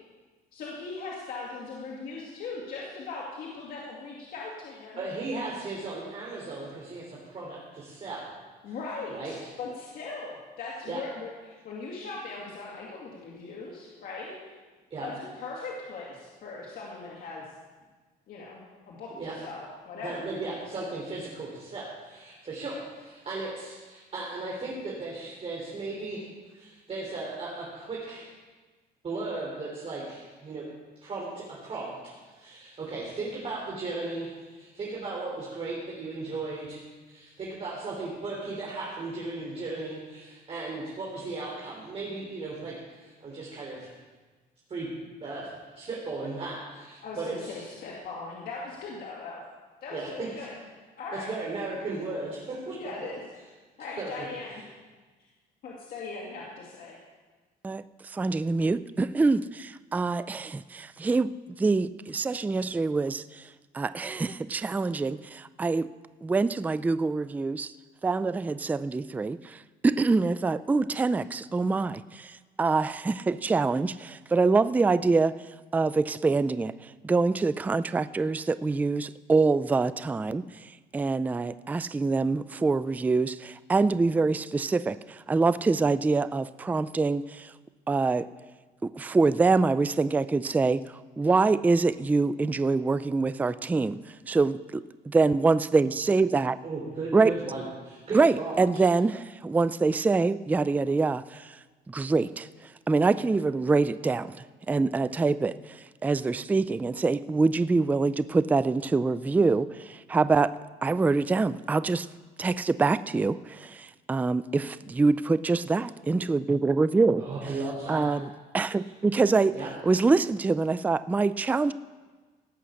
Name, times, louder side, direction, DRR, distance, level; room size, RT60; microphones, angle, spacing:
voice 1, 0.5-5.0 8.6-14.4 15.0-17.4 18.3-20.3 47.0-49.4 49.8-50.5 51.0-51.3 52.7-53.2 53.8-54.6 55.6-56.9, left 3 dB, 60° left, -4 dB, 2.3 m, -39 dB
voice 2, 5.0-8.2 9.1-9.5 10.8-11.0 14.9-15.1 19.1-19.3 20.0-28.3 29.0-30.6 31.0-31.9 32.2-43.9 44.7-44.9 45.2-45.5 45.7-47.6 49.9-50.4 51.1-52.8 54.0-54.1 96.6-98.6 117.2-118.1 119.5-119.7, right 3 dB, 35° right, -5 dB, 3.3 m, -36 dB
voice 3, 57.6-61.3 61.6-63.4 63.7-65.9 66.2-67.7 68.0-75.4 75.7-87.5 87.9-88.3 88.8-90.8 91.2-94.0 94.3-96.6 97.1-97.3 98.1-101.6 101.9-102.5 102.9-104.4 104.7-110.5 110.8-112.1 112.4-117.2 117.9-118.3 118.5-119.5 119.8-121.7, right 3 dB, 10° right, 15 dB, 0.3 m, -25 dB
17.0 x 6.3 x 7.0 m, 1.3 s
cardioid pair, 110°, 17 cm